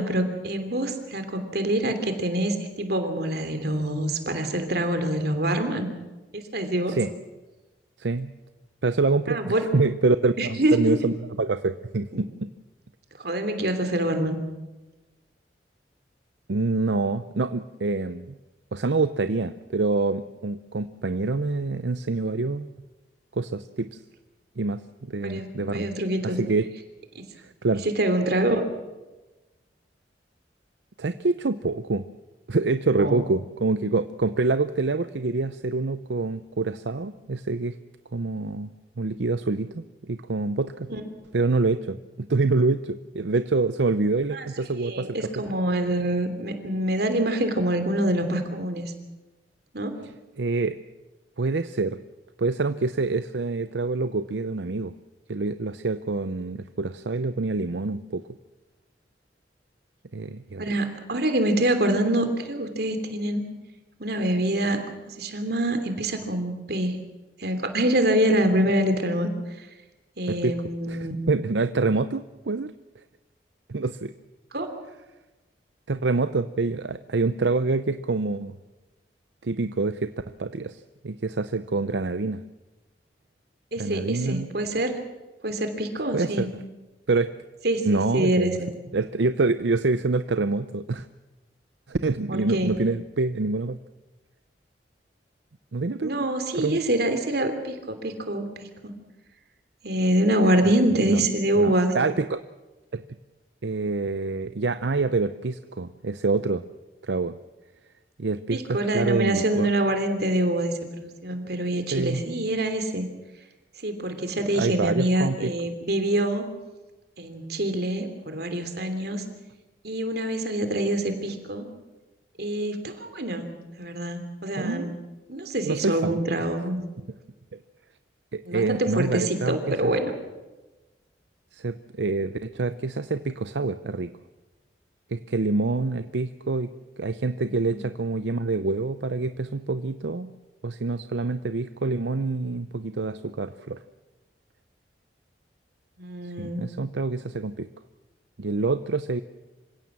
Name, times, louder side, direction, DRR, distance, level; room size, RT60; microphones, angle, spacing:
voice 1, 0.0-5.9 6.3-7.0 9.3-9.6 10.4-11.0 12.1-12.2 13.2-14.4 25.2-26.4 27.1-27.2 27.8-28.6 33.0-33.2 40.9-41.0 44.3-44.5 44.8-48.8 49.7-49.9 60.6-63.4 64.0-64.8 65.1-66.9 67.4-69.3 70.2-71.1 74.5-74.7 83.7-85.0 85.4-86.5 87.6-88.7 92.3-92.7 96.0-98.5 98.8-98.9 99.8-101.9 108.5-113.1 113.8-116.4 117.2-119.2 119.8-121.7 122.4-123.4 123.8-124.9 125.3-126.8 128.4-130.1 137.5-137.9 146.0-146.6, right 1 dB, 65° right, 7 dB, 3.1 m, -25 dB
voice 2, 8.0-8.3 8.8-12.5 16.5-18.4 18.7-22.7 23.3-23.9 24.6-25.9 26.4-26.7 27.3-27.8 31.0-32.0 32.5-37.8 38.1-38.7 39.0-40.9 41.3-45.3 50.4-50.8 51.4-52.0 52.4-54.9 55.3-58.2 60.1-60.7 70.3-70.6 70.9-72.7 73.7-74.1 75.9-78.5 79.4-80.1 80.4-82.4 83.8-84.5 86.1-86.5 87.1-87.3 87.8-88.6 88.9-91.1 91.9-93.8 95.7-96.3 96.5-96.8 100.6-101.2 101.6-102.4 102.9-103.0 103.6-106.6 107.0-107.4 108.2-109.7 111.9-112.2 114.5-115.5 124.6-124.9 125.6-126.5 128.3-129.9 131.5-134.1 135.1-136.7 137.0-140.3 140.6-143.8 146.4-147.7 148.4-149.2, right 3 dB, 85° right, 12 dB, 0.7 m, -26 dB
26.5 x 16.5 x 7.6 m, 1.1 s
head